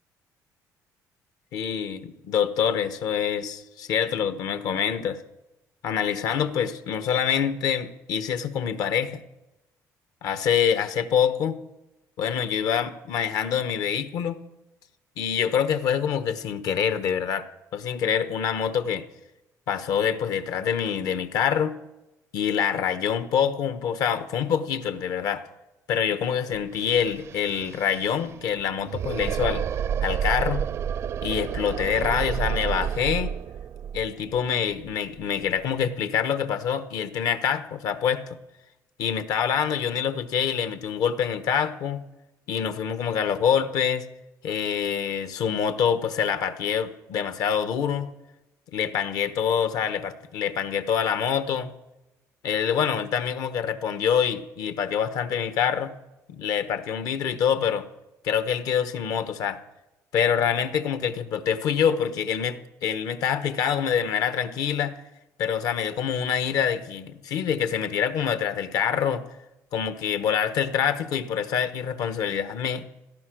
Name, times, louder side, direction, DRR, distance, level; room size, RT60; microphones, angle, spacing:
voice 1, 1.5-5.2 5.8-9.2 10.2-11.6 12.2-14.4 15.2-17.5 17.7-19.0 19.7-21.8 22.3-25.4 25.9-29.6 30.0-30.7 31.2-33.3 33.9-38.2 39.0-42.1 42.5-44.0 44.4-48.1 48.7-51.7 52.4-55.9 56.3-57.9 58.2-59.6 60.1-65.0 65.4-69.2 69.7-72.9, left 8 dB, 70° left, 11 dB, 1.3 m, -26 dB
sound 1, 26.5-26.6 26.8-35.6, right 8 dB, 45° right, 0.4 m, -30 dB
17.0 x 13.5 x 6.3 m, 0.96 s
cardioid pair, 145°, 7 cm